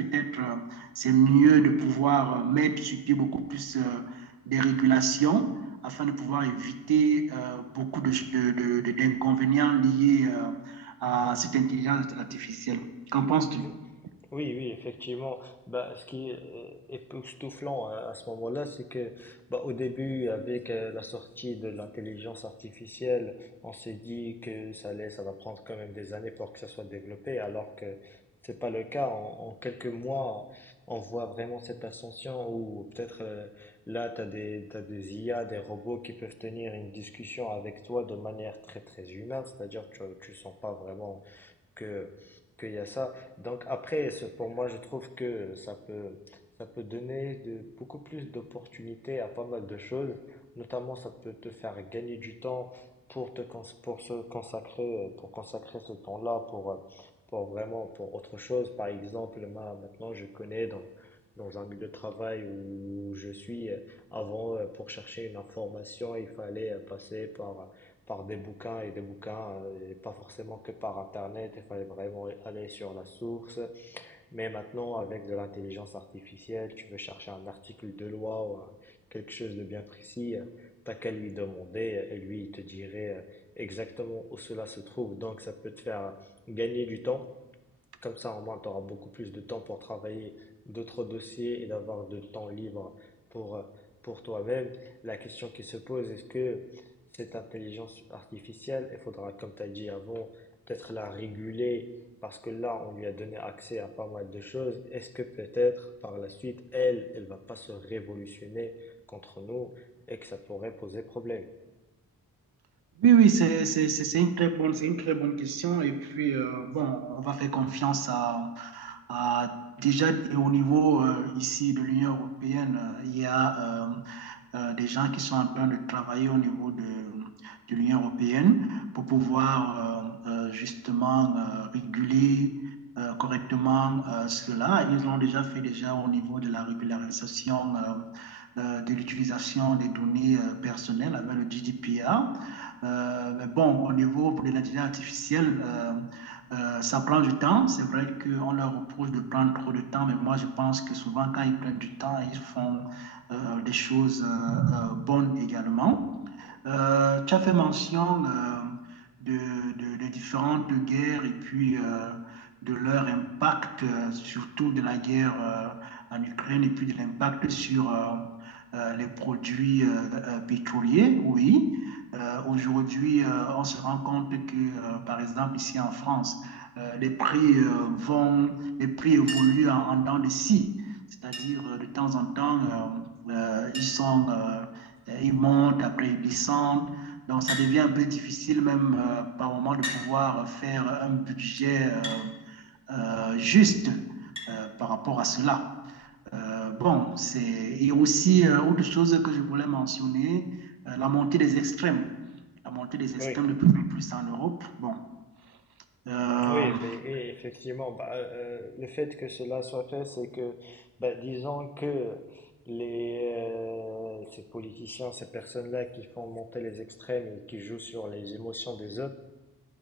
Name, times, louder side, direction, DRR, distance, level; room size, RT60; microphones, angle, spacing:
voice 1, 0.0-12.8 13.1-13.7 113.0-132.6 133.0-156.1 156.4-158.8 159.2-181.0 181.2-192.6 192.9-202.1 202.6-205.0 206.1-206.8, right 7 dB, 90° right, 10 dB, 0.5 m, -26 dB
voice 2, 14.3-87.4 88.0-93.8 94.0-96.8 97.1-111.6 203.2-203.5 206.4-219.1, left 2 dB, 5° left, 8 dB, 0.3 m, -37 dB
Chink clink, 179.3-179.7 181.3-181.7 183.1-183.2 183.4-183.5 183.7-184.2 185.0-185.3 187.5-187.7 188.8-188.9 189.8-190.1 192.0-192.2 194.4-194.5 195.9-196.0, left 1 dB, 15° right, 1.4 m, -35 dB
11.0 x 5.1 x 3.7 m, 1.1 s
wide cardioid pair, 145°, 37 cm